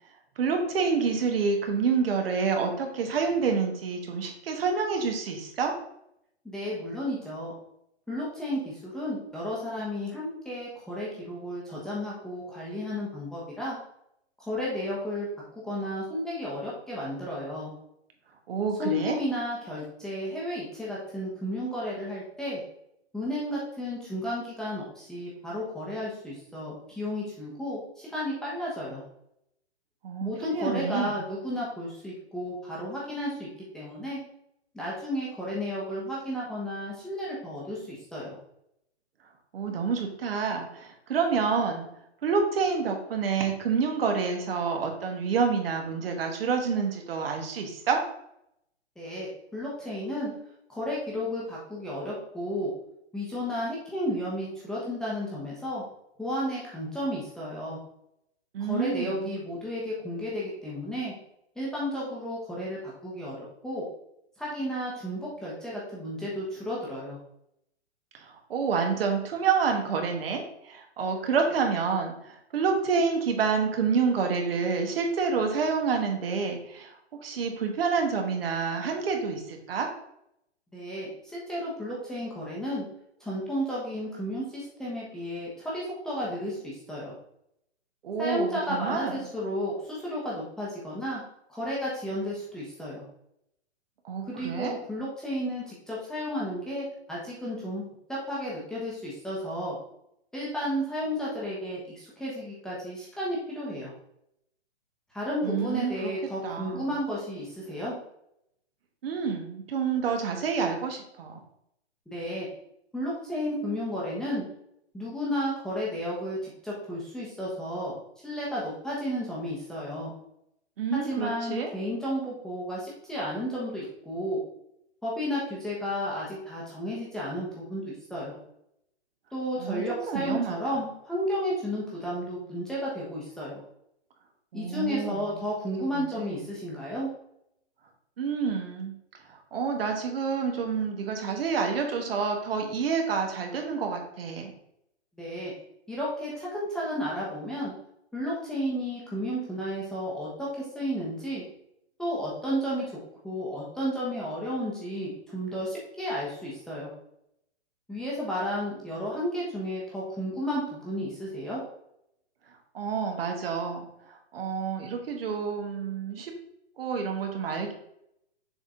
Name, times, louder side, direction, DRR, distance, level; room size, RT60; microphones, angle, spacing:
voice 1, 0.4-5.7 18.5-19.2 30.0-31.2 39.5-41.9 42.2-48.0 58.5-59.3 68.1-79.9 88.0-89.2 94.1-94.7 105.4-106.1 106.4-106.9 109.0-111.4 120.8-121.7 129.6-130.7 134.5-135.4 135.9-136.4 138.2-138.9 139.3-144.5 162.7-166.3 166.8-167.7, right 5 dB, 55° right, 3 dB, 1.4 m, -28 dB
voice 2, 6.4-7.5 8.1-13.8 14.4-15.3 15.6-17.7 18.8-22.6 23.1-29.0 30.2-33.5 33.7-34.2 34.7-38.4 49.0-50.3 50.7-52.7 53.1-55.8 56.2-57.8 58.7-61.1 61.6-63.4 63.6-63.8 64.4-67.2 80.7-82.8 83.2-87.1 88.2-91.2 91.5-93.0 94.2-97.8 98.1-99.8 100.3-103.9 105.1-108.0 112.1-112.5 112.9-114.4 114.9-120.1 120.9-124.4 125.0-128.4 129.3-133.6 134.5-137.1 145.2-145.5 145.9-147.7 148.1-151.4 152.0-152.8 153.2-156.9 157.9-161.6, equal, ahead, -7 dB, 1.1 m, -33 dB
6.9 x 3.7 x 3.8 m, 0.77 s
hypercardioid pair, 155°, 34 cm